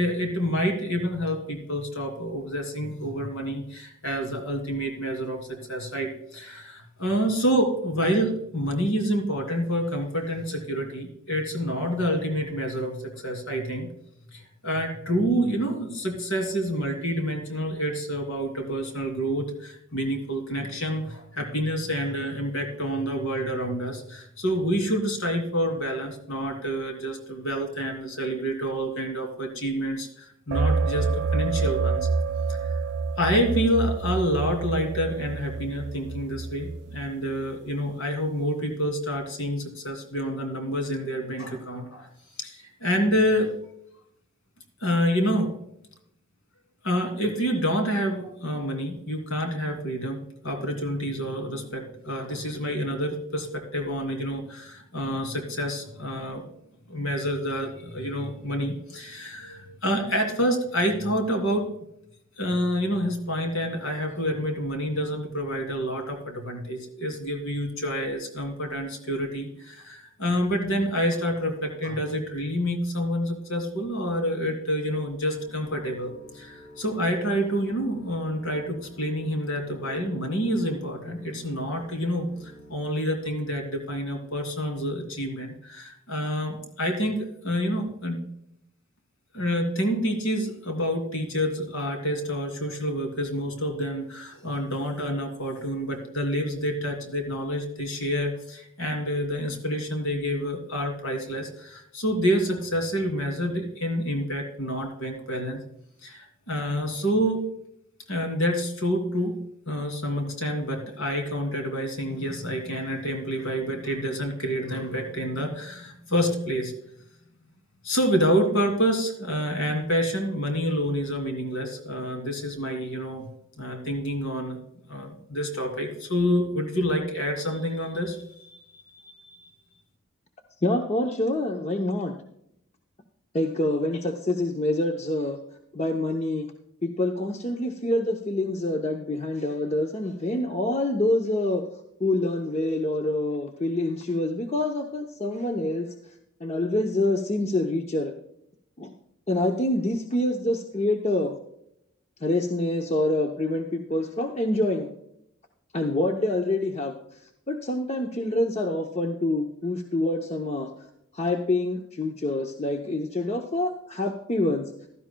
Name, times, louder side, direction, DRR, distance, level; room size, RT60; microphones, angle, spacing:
voice 1, 0.0-13.9 14.3-32.1 32.5-32.7 33.2-42.1 42.4-43.5 44.8-45.5 46.8-56.4 56.9-61.7 62.4-82.3 82.7-88.2 89.3-105.6 106.0-107.5 108.1-109.4 109.7-116.7 117.8-123.3 123.6-124.6 124.9-129.4, equal, 70° left, 4 dB, 2.6 m, -28 dB
sound 1, 30.5-37.0, right 4 dB, 55° right, 0.5 m, -27 dB
sound 2, 75.4-82.7, right 1 dB, 85° left, 4.7 m, -47 dB
voice 2, 130.6-132.1 133.3-135.4 135.7-136.5 136.8-141.6 142.0-145.9 146.4-148.1 148.8-148.9 149.3-151.4 152.2-154.9 155.7-156.9 157.5-160.9 161.1-164.7, left 1 dB, 30° left, 4 dB, 0.7 m, -26 dB
15.5 x 12.5 x 2.2 m, 0.75 s
head